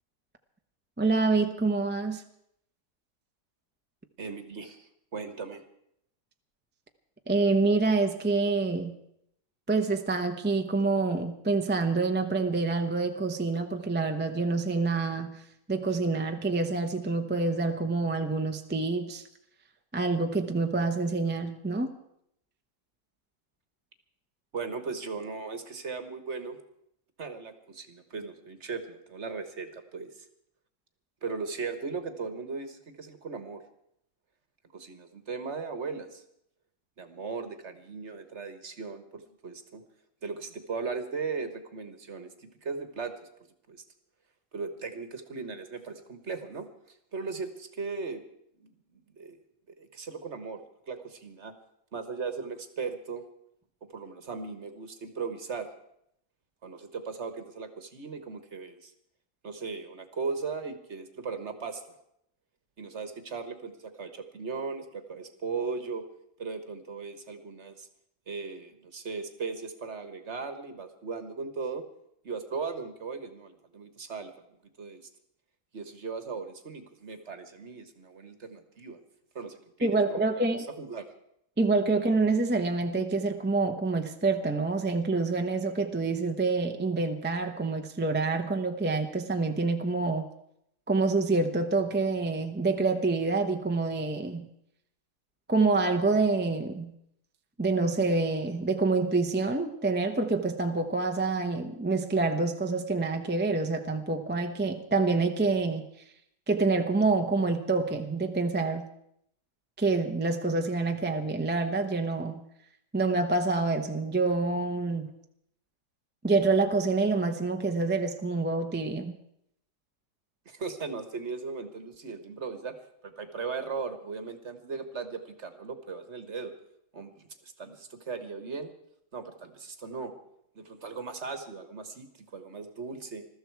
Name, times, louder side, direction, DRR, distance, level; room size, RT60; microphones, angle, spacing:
voice 1, 1.0-2.2 7.3-9.0 9.7-15.4 15.7-19.2 19.9-22.0 79.8-80.6 81.6-90.3 90.9-94.5 95.5-96.9 97.6-105.9 106.5-108.9 109.8-112.4 112.9-115.1 116.2-119.1, right 3 dB, 10° right, 5 dB, 0.7 m, -27 dB
voice 2, 4.2-5.6 24.5-26.6 27.2-30.3 31.2-33.6 34.7-36.2 37.0-39.8 40.2-43.1 43.7-43.8 44.5-48.2 48.6-49.4 49.8-51.5 51.9-53.2 53.9-55.7 56.6-58.9 59.4-61.8 62.8-66.0 66.4-67.9 68.3-71.8 72.2-74.3 74.8-75.0 75.7-79.0 79.3-80.5 80.8-81.1 120.4-122.7 123.0-126.5 126.9-128.7 129.1-130.1 130.5-133.2, right 4 dB, 45° right, 9 dB, 1.5 m, -37 dB
21.0 x 13.5 x 4.7 m, 0.75 s
omnidirectional pair, 1.8 m